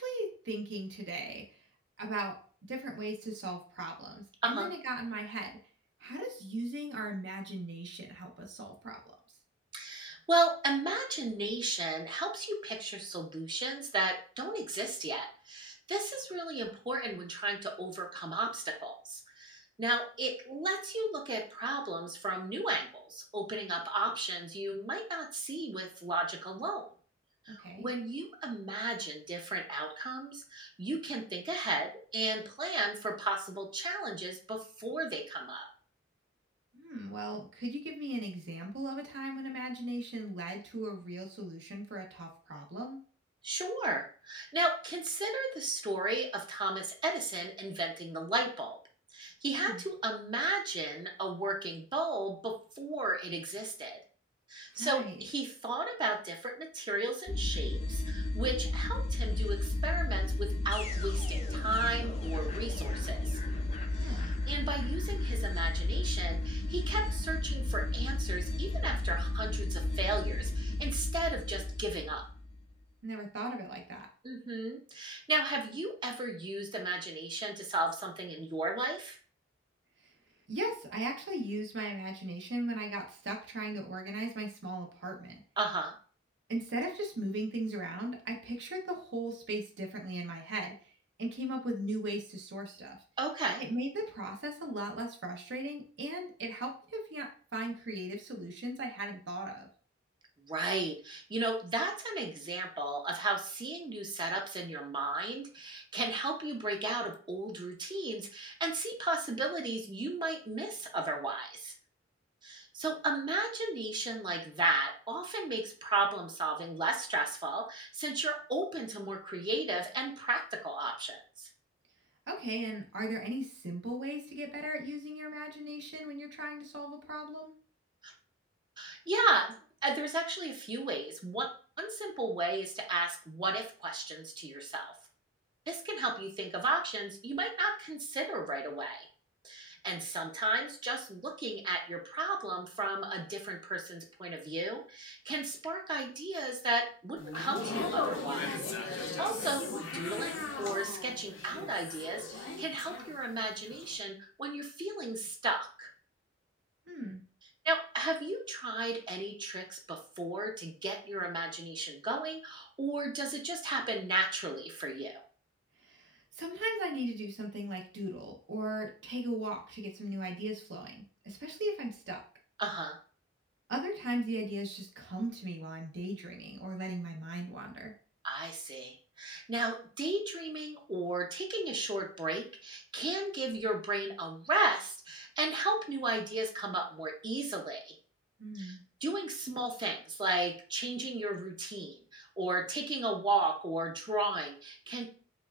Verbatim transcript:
thinking today about different ways to solve problems, and then Uh-huh. it got in my head, how does using our imagination help us solve problems? Well, imagination helps you picture solutions that don't exist yet. This is really important when trying to overcome obstacles. Now, it lets you look at problems from new angles, opening up options you might not see with logic alone. Okay. When you imagine different outcomes, you can think ahead and plan for possible challenges before they come up. Hmm, well, could you give me an example of a time when imagination led to a real solution for a tough problem? Sure. Now, consider the story of Thomas Edison inventing the light bulb. He had Hmm. to imagine a working bulb before it existed. So Right. he thought about different materials and shapes, which helped him do experiments without wasting time or resources. Huh. And by using his imagination, he kept searching for answers even after hundreds of failures instead of just giving up. Never thought of it like that. hmm Now, have you ever used imagination to solve something in your life? Yes, I actually used my imagination when I got stuck trying to organize my small apartment. Uh huh. Instead of just moving things around, I pictured the whole space differently in my head and came up with new ways to store stuff. Okay. It made the process a lot less frustrating and it helped me to fi- find creative solutions I hadn't thought of. Right. You know, that's an example of how seeing new setups in your mind can help you break out of old routines and see possibilities you might miss otherwise. So, imagination like that often makes problem solving less stressful since you're open to more creative and practical options. Okay, and are there any simple ways to get better at using your imagination when you're trying to solve a problem? Yeah, uh, there's actually a few ways. One, one simple way is to ask what if questions to yourself. This can help you think of options you might not consider right away. And sometimes just looking at your problem from a different person's point of view can spark ideas that wouldn't come to you otherwise. Also, doodling or sketching out ideas can help your imagination when you're feeling stuck. Hmm. Now, have you tried any tricks before to get your imagination going, or does it just happen naturally for you? Sometimes I need to do something like doodle or take a walk to get some new ideas flowing, especially if I'm stuck. Uh huh. Other times the ideas just come to me while I'm daydreaming or letting my mind wander. I see. Now, daydreaming or taking a short break can give your brain a rest and help new ideas come up more easily. Hmm. Doing small things like changing your routine or taking a walk or drawing can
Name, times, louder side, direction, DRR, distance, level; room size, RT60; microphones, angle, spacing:
voice 1, 0.0-1.4 2.0-2.4 2.7-5.6 6.0-9.0 27.6-27.9 36.7-43.0 49.6-49.8 54.7-55.2 64.0-64.3 73.0-74.1 80.5-85.4 86.5-90.7 91.2-93.0 93.6-99.7 122.3-127.5 149.4-149.6 156.9-157.2 165.8-172.2 173.7-177.9 188.4-188.8, right 1 dB, 65° right, 2 dB, 0.8 m, -38 dB
voice 2, 9.7-26.9 27.5-35.7 43.4-48.8 49.1-54.0 54.5-63.4 64.0-72.2 74.2-79.2 85.6-85.9 93.2-93.6 100.5-111.7 112.4-121.5 128.0-128.1 128.8-129.5 129.8-131.5 131.8-134.9 135.7-139.1 139.4-148.5 148.8-149.7 149.9-155.9 157.6-165.2 172.6-173.0 178.2-187.9 188.5-195.1, right 2 dB, 25° right, 2 dB, 0.5 m, -34 dB
sound 1, 57.3-72.6, left 2 dB, 35° left, 0.4 m, -33 dB
sound 2, 147.2-153.4 153.7-154.0, left 3 dB, 90° left, 0.7 m, -38 dB
5.1 x 2.4 x 2.4 m, 0.40 s
head